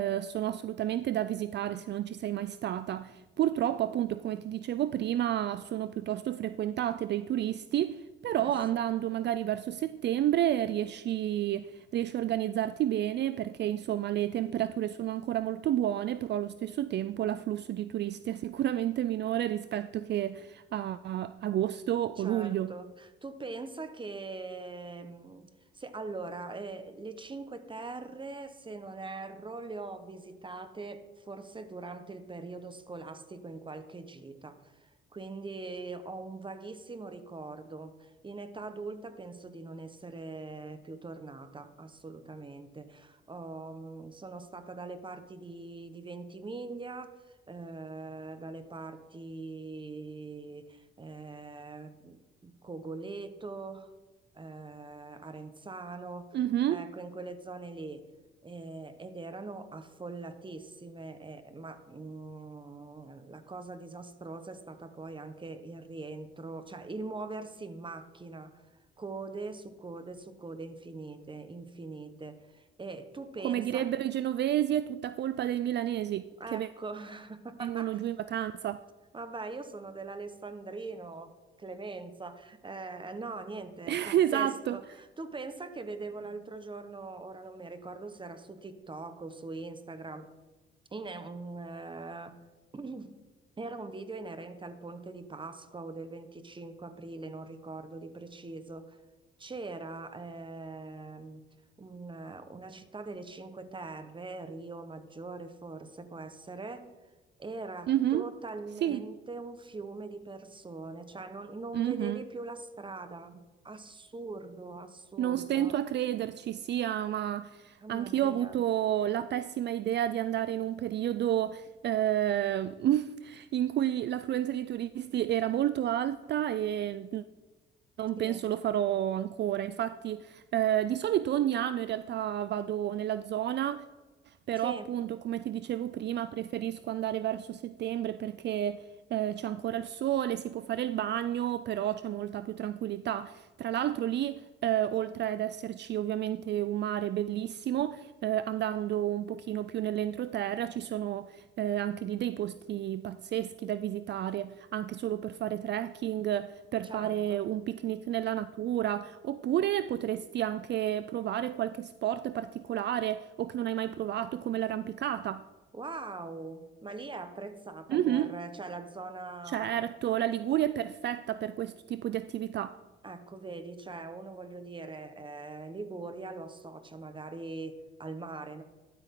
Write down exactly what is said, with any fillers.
eh, sono assolutamente da visitare se non ci sei mai stata. Purtroppo, appunto, come ti dicevo prima, sono piuttosto frequentate dai turisti, però andando magari verso settembre riesci, riesci a organizzarti bene perché insomma le temperature sono ancora molto buone, però allo stesso tempo l'afflusso di turisti è sicuramente minore rispetto che a, a agosto o luglio. Certo, tu pensa che mh, se, allora, eh, le Cinque Terre, se non erro, le ho visitate forse durante il periodo scolastico in qualche gita, quindi ho un vaghissimo ricordo. In età adulta penso di non essere più tornata, assolutamente. Ho- sono stata dalle parti di, di Ventimiglia, eh, dalle parti eh, Cogoleto, eh, Arenzano, Mhm. ecco, in quelle zone lì. Eh, ed erano affollatissime, eh, ma mm, la cosa disastrosa è stata poi anche il rientro, cioè il muoversi in macchina, code su code su code infinite, infinite. E tu Come direbbero pensa, i genovesi, è tutta colpa dei milanesi che ecco. vengono giù in vacanza. Vabbè, io sono dell'Alessandrino, Clemenza. Eh, no, niente, è Esatto. pazzesco. Tu pensa che vedevo l'altro giorno, ora non mi ricordo se era su TikTok o su Instagram, in un, eh, era un video inerente al ponte di Pasqua o del venticinque aprile, non ricordo di preciso. C'era ehm, un- una città delle Cinque Terre, Rio Maggiore forse può essere, era Mhm. Sì. totalmente un fiume di persone, cioè non, non vedevi più Mhm. la strada. Assurdo, Non stento a assurdo. crederci, sia, ma Mamma anch'io ho mia. avuto la pessima idea di andare in un periodo eh, in cui l'affluenza di turisti era molto alta e non Sì, penso lo farò ancora. Infatti, eh, di solito ogni anno in realtà vado nella zona, però sì, appunto, come ti dicevo prima, preferisco andare verso settembre perché eh, c'è ancora il sole, si può fare il bagno, però c'è molta più tranquillità. Tra l'altro lì, eh, oltre ad esserci ovviamente un mare bellissimo, eh, andando un pochino più nell'entroterra ci sono eh, anche lì dei posti pazzeschi da visitare, anche solo per fare trekking, per fare certo. un picnic nella natura, oppure potresti anche provare qualche sport particolare o che non hai mai provato, come l'arrampicata. Wow, ma lì è attrezzata per, Mhm. cioè la zona. Certo, la Liguria è perfetta per questo tipo di attività. Ecco, vedi, cioè uno voglio dire, eh, Liguria lo associa magari al mare,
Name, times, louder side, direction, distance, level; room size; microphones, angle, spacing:
voice 1, 0.0-22.7 56.3-56.8 73.4-76.7 77.6-78.9 83.9-84.8 107.9-108.2 108.8-109.0 111.7-112.2 115.2-127.2 128.0-133.8 134.3-138.8 139.1-165.5 167.9-168.3 169.5-172.8, right 12 dB, 60° right, 0.4 m, -31 dB
voice 2, 22.2-25.5 25.7-53.9 54.3-56.4 56.7-58.0 58.4-68.7 69.0-73.9 76.4-78.0 79.1-90.3 90.9-92.4 92.7-93.1 93.6-99.0 99.4-101.5 101.8-106.9 107.4-115.8 117.8-118.6 128.2-128.4 134.6-134.9 156.8-157.4 165.7-169.9 173.0-178.6, right 3 dB, 25° right, 1.3 m, -42 dB
13.0 x 12.5 x 3.9 m
cardioid pair, 90°, 20 cm